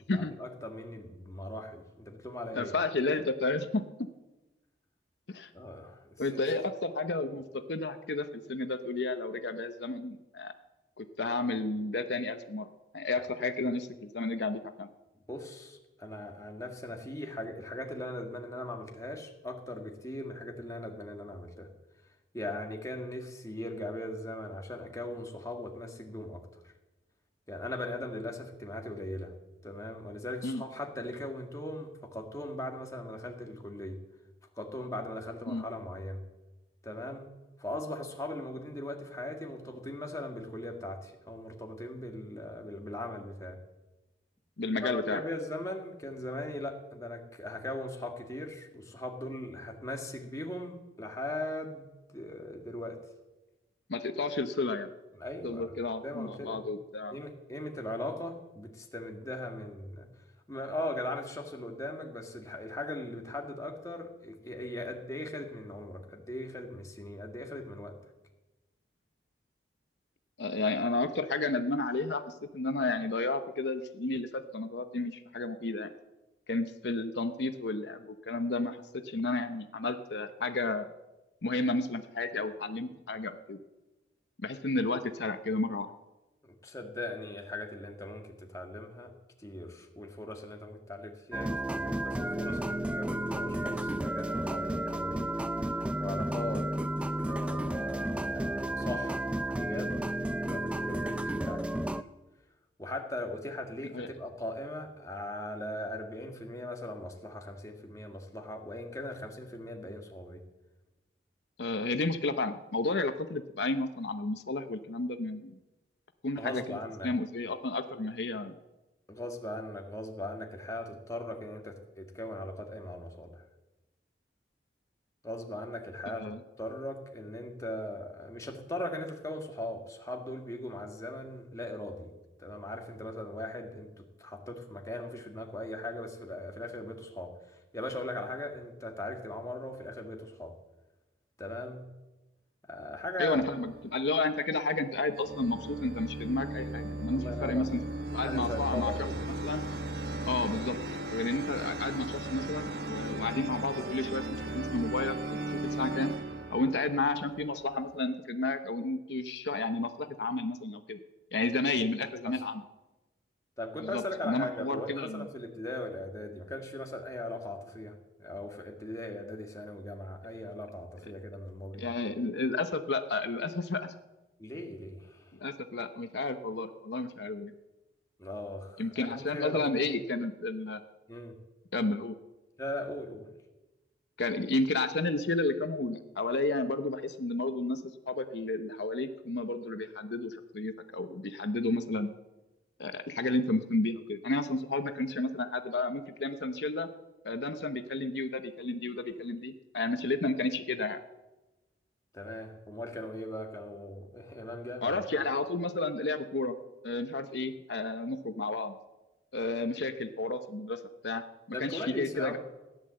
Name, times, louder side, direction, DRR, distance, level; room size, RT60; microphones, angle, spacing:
voice 1, 0.1-2.7 5.5-6.4 15.3-21.7 22.3-26.7 27.5-29.3 29.6-34.0 34.6-36.2 36.8-37.3 37.6-43.6 44.7-53.0 55.1-55.8 56.0-56.6 57.1-60.1 60.5-68.0 86.4-89.1 89.4-95.3 95.6-96.7 97.3-100.0 100.4-102.1 102.8-110.4 116.4-117.1 119.1-123.4 125.2-132.1 132.4-140.5 141.4-141.9 142.7-143.5 147.1-147.8 148.2-149.2 162.2-162.4 163.6-171.9 174.4-175.3 178.2-180.0 181.1-181.3 182.6-183.3 202.1-205.0 211.5-212.4, left 1 dB, 20° left, 2 dB, 1.9 m, -39 dB
voice 2, 2.5-3.8 5.3-5.5 6.2-10.5 11.0-12.7 12.9-14.9 30.4-30.6 35.5-35.6 44.6-45.2 53.9-54.9 55.4-57.2 70.4-75.9 76.5-80.9 81.4-83.6 84.4-85.9 103.9-104.1 111.6-115.5 116.2-118.5 126.1-126.4 143.2-147.8 148.1-149.1 149.4-149.6 150.2-150.8 151.1-156.1 156.5-161.0 161.3-162.6 163.8-165.3 171.8-173.9 175.4-177.5 178.8-180.8 181.7-182.1 184.2-192.1 192.8-196.9 197.2-201.0 204.8-206.6 206.8-208.8 209.3-211.2 211.6-212.4, left 3 dB, 80° left, 9 dB, 0.8 m, -32 dB
sound 1, 91.3-102.0, right 1 dB, 5° right, 0.5 m, -32 dB
sound 2, 143.3-144.5 145.2-157.8, right 2 dB, 60° right, 1.5 m, -37 dB
16.5 x 10.5 x 7.7 m, 1.1 s
head